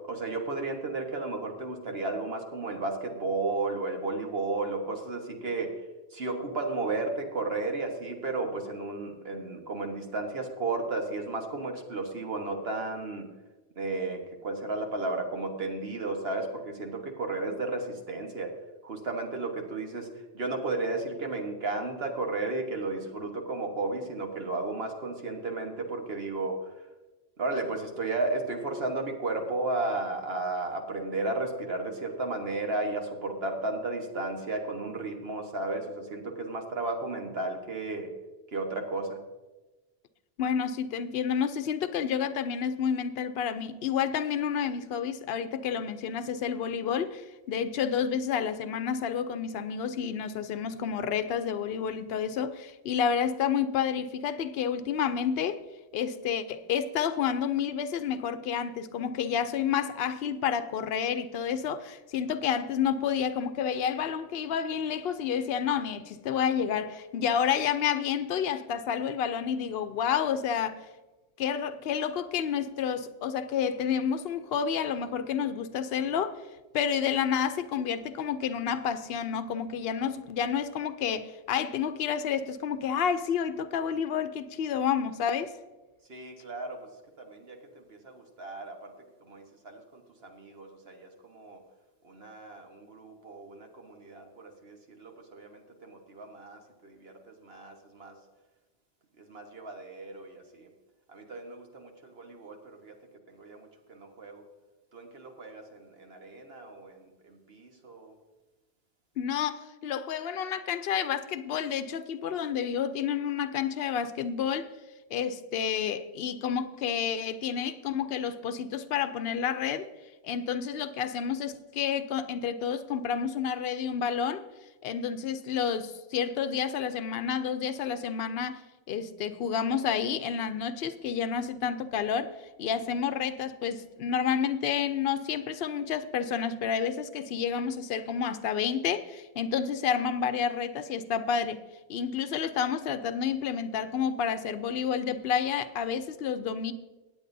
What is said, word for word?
O sea, yo podría entender que a lo mejor te gustaría algo más como el básquetbol o el voleibol o cosas así que sí ocupas moverte, correr y así, pero pues en un, en, como en distancias cortas y es más como explosivo, no tan, eh, ¿cuál será la palabra? Como tendido, ¿sabes? Porque siento que correr es de resistencia. Justamente lo que tú dices, yo no podría decir que me encanta correr y que lo disfruto como hobby, sino que lo hago más conscientemente porque digo, órale, pues estoy, a- estoy forzando a mi cuerpo a, a aprender a respirar de cierta manera y a soportar tanta distancia con un ritmo, ¿sabes? O sea, siento que es más trabajo mental que, que otra cosa. Bueno, sí te entiendo. No sé, siento que el yoga también es muy mental para mí. Igual también uno de mis hobbies, ahorita que lo mencionas, es el voleibol. De hecho, dos veces a la semana salgo con mis amigos y nos hacemos como retas de voleibol y todo eso. Y la verdad está muy padre. Y fíjate que últimamente, este, he estado jugando mil veces mejor que antes. Como que ya soy más ágil para correr y todo eso. Siento que antes no podía, como que veía el balón que iba bien lejos y yo decía, no, ni de chiste voy a llegar. Y ahora ya me aviento y hasta salvo el balón y digo, wow, o sea, qué, r- qué loco que nuestros, o sea, que tenemos un hobby, a lo mejor que nos gusta hacerlo, pero y de la nada se convierte como que en una pasión, ¿no? Como que ya no, es- ya no es como que, ay, tengo que ir a hacer esto, es como que, ay, sí, hoy toca voleibol, qué chido, vamos, ¿sabes? Sí, claro, pues es que también ya que te empieza a gustar, aparte que como dices, sales con tus amigos, o sea, ya es como una, un grupo, una comunidad, por así decirlo, pues obviamente te motiva más y te diviertes más, es más, es más llevadero y así. A mí también me gusta mucho el voleibol, pero fíjate que tengo ya mucho que no juego. ¿Tú en qué lo juegas? ¿En, en arena o en, en piso? No, lo juego en una cancha de básquetbol. De hecho, aquí por donde vivo tienen una cancha de básquetbol. Este, y como que tiene como que los pocitos para poner la red. Entonces lo que hacemos es que co- entre todos compramos una red y un balón. Entonces los ciertos días a la semana, dos días a la semana, este, jugamos ahí en las noches que ya no hace tanto calor y hacemos retas, pues normalmente no siempre son muchas personas, pero hay veces que sí llegamos a ser como hasta veinte, entonces se arman varias retas y está padre. Incluso lo estábamos tratando de implementar como para hacer voleibol de playa a veces los domingos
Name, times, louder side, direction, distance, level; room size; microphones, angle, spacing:
voice 1, 0.0-5.8 6.1-13.3 13.8-26.8 27.4-38.1 38.5-39.2 86.1-86.9 87.2-89.0 89.2-91.6 92.0-98.2 99.2-100.7 101.1-103.0 103.3-104.4 104.9-108.1, right 3 dB, 70° right, 1.6 m, -34 dB
voice 2, 40.4-55.6 55.9-70.8 71.4-76.4 76.7-85.5 109.2-114.7 115.1-119.9 120.2-124.4 124.8-128.6 128.9-132.3 132.6-141.6 141.9-146.7, left 7 dB, 70° left, 0.8 m, -30 dB
17.5 x 8.8 x 2.7 m
omnidirectional pair, 1.1 m